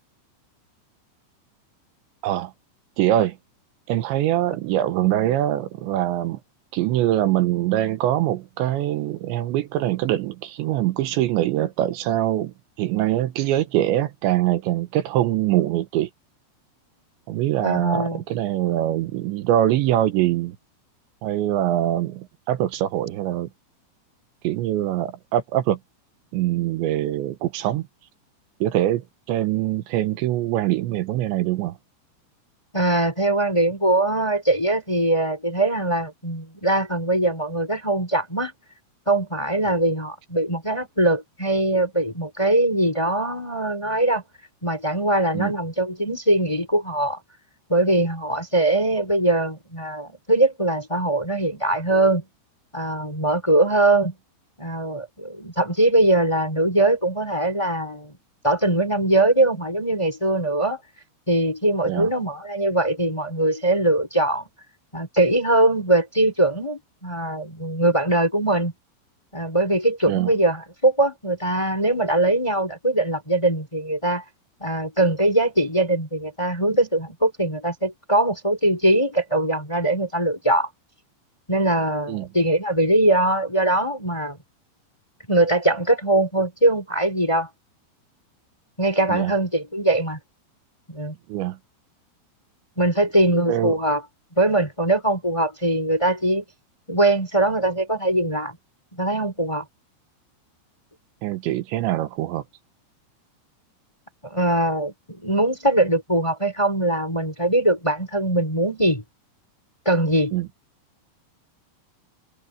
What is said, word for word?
Ờ, chị ơi, em thấy á, dạo gần đây á là kiểu như là mình đang có một cái em không biết cái này có định kiến hay một cái suy nghĩ á, tại sao hiện nay á, cái giới trẻ càng ngày càng kết hôn muộn vậy chị? Không biết là cái này là do lý do gì hay là áp lực xã hội hay là kiểu như là áp áp lực ừm, về cuộc sống. Chị có thể cho em thêm cái quan điểm về vấn đề này được không ạ? À, theo quan điểm của chị á, thì à, chị thấy rằng là ừ, đa phần bây giờ mọi người kết hôn chậm á, không phải là vì họ bị một cái áp lực hay bị một cái gì đó nó ấy đâu, mà chẳng qua là nó Ừ, nằm trong chính suy nghĩ của họ. Bởi vì họ sẽ bây giờ à, thứ nhất là xã hội nó hiện đại hơn, à, mở cửa hơn, à, thậm chí bây giờ là nữ giới cũng có thể là tỏ tình với nam giới chứ không phải giống như ngày xưa nữa. Thì khi mọi thứ dạ, nó mở ra như vậy thì mọi người sẽ lựa chọn à, kỹ hơn về tiêu chuẩn à, người bạn đời của mình. À, bởi vì cái chuẩn bây dạ, giờ hạnh phúc á, người ta nếu mà đã lấy nhau, đã quyết định lập gia đình thì người ta à, cần cái giá trị gia đình, thì người ta hướng tới sự hạnh phúc thì người ta sẽ có một số tiêu chí gạch đầu dòng ra để người ta lựa chọn. Nên là ừ, chị nghĩ là vì lý do do đó mà người ta chậm kết hôn thôi chứ không phải gì đâu. Ngay cả bản dạ, thân chị cũng vậy mà. Ừ. dạ. Mình phải tìm người phù Theo hợp với mình, còn nếu không phù hợp thì người ta chỉ quen, sau đó người ta sẽ có thể dừng lại, người ta thấy không phù hợp. theo chị thế nào là phù hợp? À, muốn xác định được phù hợp hay không là mình phải biết được bản thân mình muốn gì, cần gì. Ừ,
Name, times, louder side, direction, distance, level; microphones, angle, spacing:
voice 1, 3.0-3.4 3.9-6.4 6.7-16.1 17.3-20.6 21.2-23.5 24.4-25.8 26.3-27.9 28.6-31.8 45.3-45.5 61.9-62.1 70.1-70.3 82.1-82.3 89.1-89.3 91.3-91.6 93.5-93.8 101.2-102.4 110.3-110.5, right 13 dB, 80° right, 3.3 m, -23 dB
voice 2, 17.6-18.2 32.7-38.5 39.1-44.2 44.6-47.2 47.7-52.2 52.7-54.1 54.6-58.2 58.4-60.8 61.3-64.5 64.9-68.7 69.3-74.2 74.6-80.7 81.5-84.4 85.3-87.5 88.8-90.2 90.9-91.1 92.8-94.0 94.4-96.4 96.9-98.6 98.9-99.6 104.2-109.0 109.8-110.4, right 1 dB, 5° left, 3.1 m, -21 dB
omnidirectional pair, 5.3 m